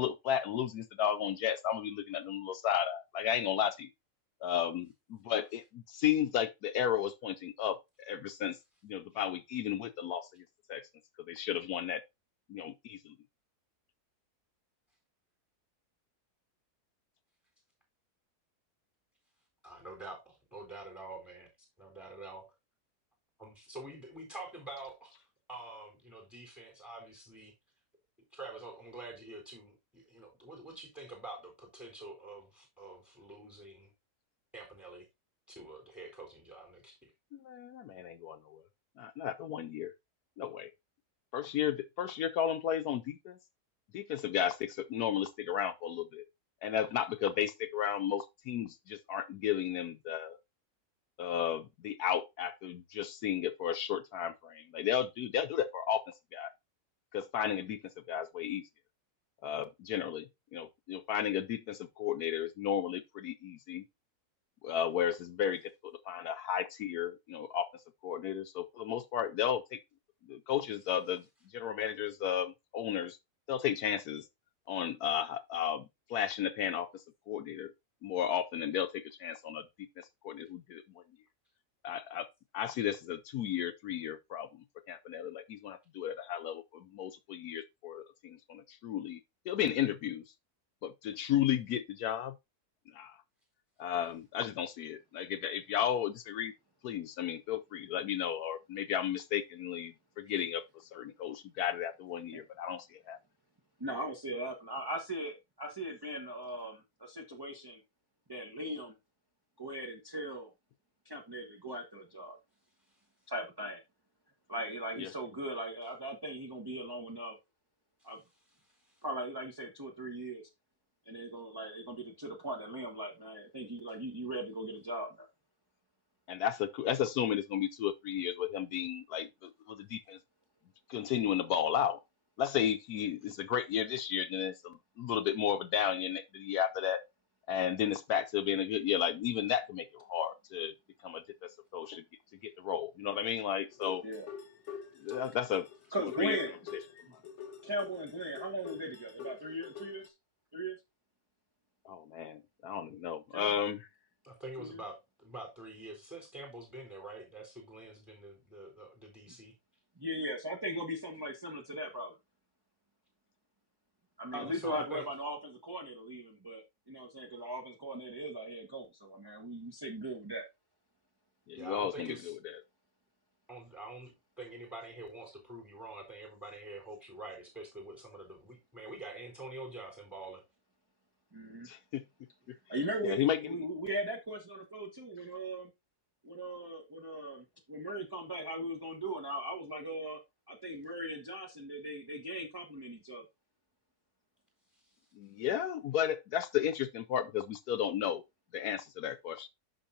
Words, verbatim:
look flat and lose against the doggone Jets, I'm gonna be looking at them a little side eye. Like I ain't gonna lie to you. Um, but it seems like the arrow is pointing up ever since you know the bye week, even with the loss against the Texans, because they should have won that you know easily. Uh, no doubt, no doubt at all, man. No doubt at all. Um, so we we talked about um, you know defense, obviously. Travis, I'm glad you're here too. You, you know what what you think about the potential of of losing Campanelli to a the head coaching job next year? Man, that man ain't going nowhere. Not, not after one year. No way. First year, first year calling plays on defense. Defensive guys stick, normally stick around for a little bit, and that's not because they stick around. Most teams just aren't giving them the uh, the out after just seeing it for a short time frame. Like they'll do, they'll do that for an offensive guy because finding a defensive guy is way easier. Uh, generally, you know, you know, finding a defensive coordinator is normally pretty easy, uh, whereas it's very difficult to find a high tier, you know, offensive coordinator. So for the most part, they'll take the coaches, uh, the general managers, uh, owners, they'll take chances on uh, uh, flash in the pan offensive coordinator more often than they'll take a chance on a defensive coordinator who did it one year. I, I, I see this as a two-year, three-year problem for Campanelli. Like he's going to have to do it at a high level for multiple years before a team's going to truly. He'll be in interviews, but to truly get the job, nah. Um, I just don't see it. Like if if y'all disagree, please, I mean, feel free to let me know, or maybe I'm mistakenly forgetting of a certain coach who got it after one year, but I don't see it happening. No, I don't see it happening. I, I see it. I see it being um, a situation that Liam go ahead and tell Campanelli to go after a job, type of thing. Like, like he's yeah. so good. Like, I, I think he's gonna be here long enough. I, probably, like you said, two or three years, and then it's gonna like it's gonna be to the point that Liam like, man, I think you like you, you ready to go get a job now. And that's a that's assuming it's gonna be two or three years with him being like with the defense continuing to ball out. Let's say he it's a great year this year, then it's a little bit more of a down year the year after that, and then it's back to being a good year. Like even that can make it hard to become a defensive coach to get, to get the role. You know what I mean? Like so, yeah. that's a two or three year conversation. Campbell and Glenn, how long were they together? About three years? Two years? Three years? Oh man, I don't even know. Um, I think it was about about three years since Campbell's been there, right? That's who Glenn's been the the, the, the D C. Yeah, yeah. So I think it'll be something like similar to that, probably. I mean, at least we'll have to worry about the offensive coordinator leaving, but you know what I'm saying? Because the offensive coordinator is our head coach, so I mean, we we sitting good with that. Yeah, yeah I don't think it's good with that. I don't, I don't think anybody in here wants to prove you wrong. I think everybody in here hopes you're right, especially with some of the we, man. We got Antonio Johnson balling. Mm-hmm. You remember yeah, he might we, we had that question on the phone too when uh when uh when uh when Murray come back, how we was gonna do it. And I, I was like, uh, I think Murray and Johnson they they, they game complement each other. Yeah, but that's the interesting part because we still don't know the answer to that question.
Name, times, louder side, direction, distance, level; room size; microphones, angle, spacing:
voice 1, 0.0-3.9 4.4-8.6 8.8-10.3 10.7-10.8 11.3-12.0 12.5-13.1 37.3-38.6 39.0-39.9 40.4-40.7 41.3-43.4 43.9-46.2 46.6-50.4 51.2-56.0 56.3-56.5 57.1-57.8 58.1-58.6 59.4-63.8 64.6-67.7 68.0-69.8 70.3-71.2 71.5-73.2 73.5-74.2 74.7-77.7 78.0-80.8 81.8-82.3 82.5-84.5 84.9-89.2 89.5-90.2 90.8-92.3 92.9-93.2 93.8-96.5 96.8-100.6 100.9-103.2 115.0-115.1 126.3-130.2 130.9-132.0 132.4-137.0 137.5-140.7 141.0-142.0 142.4-144.0 145.0-145.7 146.2-146.4 151.9-153.9 171.5-172.6 181.6-182.0 183.0-183.4 195.2-198.2 198.5-199.5, left 10 dB, 75° left, 1.1 m, -33 dB
voice 2, 19.6-21.5 21.8-22.5 23.4-25.2 25.5-27.5 28.3-33.9 34.5-35.1 35.6-37.1 118.8-118.9 154.2-159.5 164.3-165.1 171.5-172.3 173.5-180.4, right 2 dB, ahead, 3.9 m, -46 dB
voice 3, 103.8-107.8 108.3-108.9 109.6-110.5 111.0-112.4 113.3-113.8 114.5-117.4 118.0-118.2 119.0-120.4 121.1-125.3 144.0-144.3 145.9-146.6 147.6-150.1 150.5-150.8 153.3-153.5 154.6-154.8 160.0-162.1 164.2-170.4 181.3-181.7 182.7-185.7 186.2-190.2 190.5-193.2, right 1 dB, 15° right, 1.2 m, -39 dB
sound 1, 143.7-150.1, left 7 dB, 50° left, 1.1 m, -46 dB
10.0 x 6.0 x 2.7 m
omnidirectional pair, 1.7 m